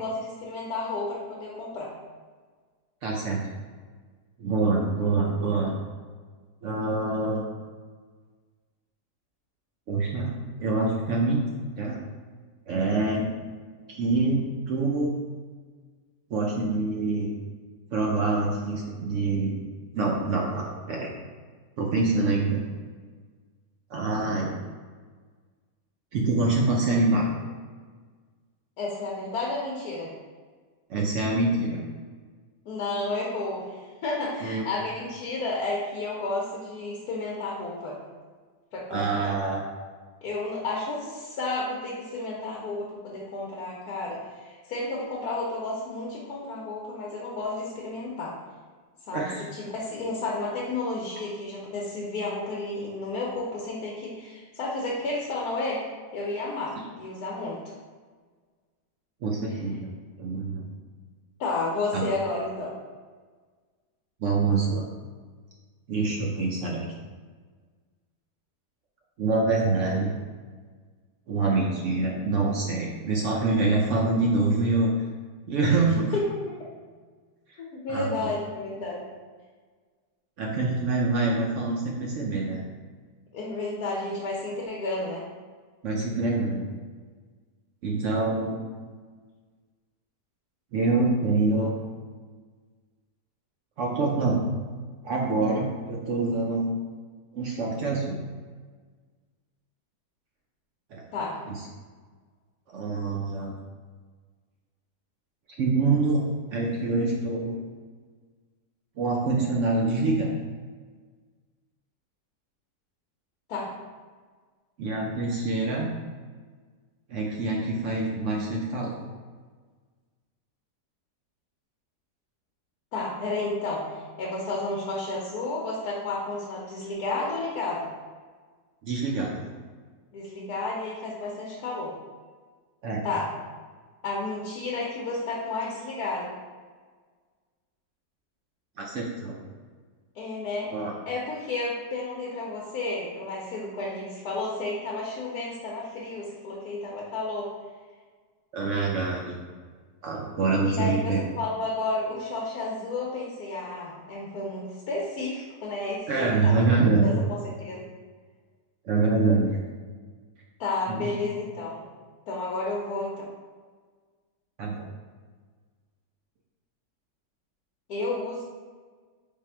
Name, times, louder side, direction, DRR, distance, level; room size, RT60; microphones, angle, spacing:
voice 1, 0.0-1.9 28.8-30.1 32.7-38.0 38.7-39.3 40.2-48.3 49.1-57.7 61.4-62.7 75.6-75.8 76.1-76.2 77.6-79.0 83.3-85.2 101.1-101.4 113.5-113.7 122.9-127.9 130.1-131.9 133.0-133.3 134.0-136.3 140.1-140.7 141.1-147.5 150.6-156.8 157.0-157.8 160.6-161.8 162.3-163.3 167.9-168.4, left 2 dB, 70° left, -4 dB, 1.1 m, -32 dB
voice 2, 3.0-3.4 4.4-5.7 6.6-7.4 9.9-10.3 10.6-11.4 11.8-12.0 12.7-13.3 14.0-15.1 16.3-17.3 17.9-19.6 19.9-21.1 21.8-22.6 23.9-24.5 26.1-27.3 30.9-31.8 34.4-34.6 38.9-39.6 49.1-49.4 56.7-56.8 59.2-59.9 60.2-60.6 61.9-62.0 64.2-64.9 65.9-66.9 69.2-70.2 71.3-74.9 75.5-76.1 77.9-78.3 80.4-82.6 85.8-86.7 87.8-88.6 90.7-91.7 93.8-94.5 95.0-96.7 97.3-98.2 100.9-101.0 101.5-101.6 102.7-103.5 105.6-107.6 109.0-110.3 114.8-115.9 117.1-119.0 128.8-129.4 132.8-133.0 138.8-139.4 140.7-140.9 148.5-149.4 150.0-151.3 156.1-157.1 158.8-159.6 160.9-161.1 164.6-164.8, right 3 dB, 75° right, -2 dB, 0.7 m, -25 dB
3.4 x 2.7 x 4.3 m, 1.5 s
omnidirectional pair, 1.8 m